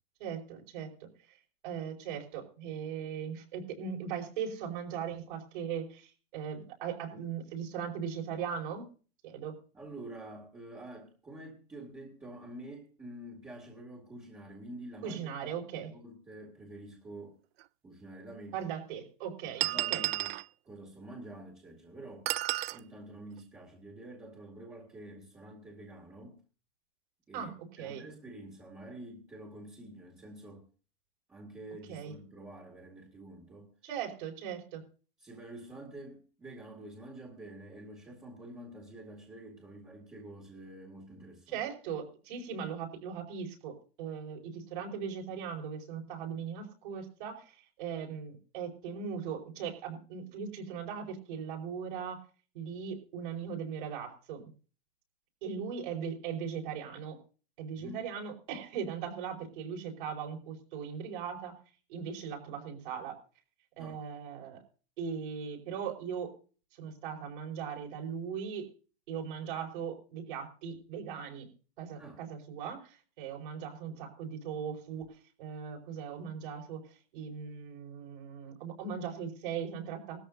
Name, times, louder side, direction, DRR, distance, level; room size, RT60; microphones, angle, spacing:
voice 1, 0.2-1.4 1.6-8.9 9.2-9.5 15.0-15.9 18.5-20.1 27.3-27.5 27.8-28.0 31.9-32.1 33.8-34.8 41.5-52.2 52.5-54.5 55.4-57.2 57.6-61.6 61.9-63.2 63.8-64.6 65.0-66.3 66.8-68.7 69.1-71.5 71.8-80.2, right 7 dB, 55° right, 1 dB, 5.1 m, -39 dB
voice 2, 9.7-17.4 17.8-18.6 19.4-20.3 20.7-22.3 22.7-26.4 27.3-30.7 31.3-33.7 35.2-41.6 57.8-58.1 63.8-64.0 72.0-72.2, right 1 dB, 10° right, -2 dB, 2.3 m, -48 dB
sound 1, 17.6-17.7 18.6-18.7 19.6-20.5 22.3-22.8, right 15 dB, 75° right, 0.5 m, -31 dB
19.5 x 14.0 x 2.6 m, 0.38 s
supercardioid pair, 170°, 30 cm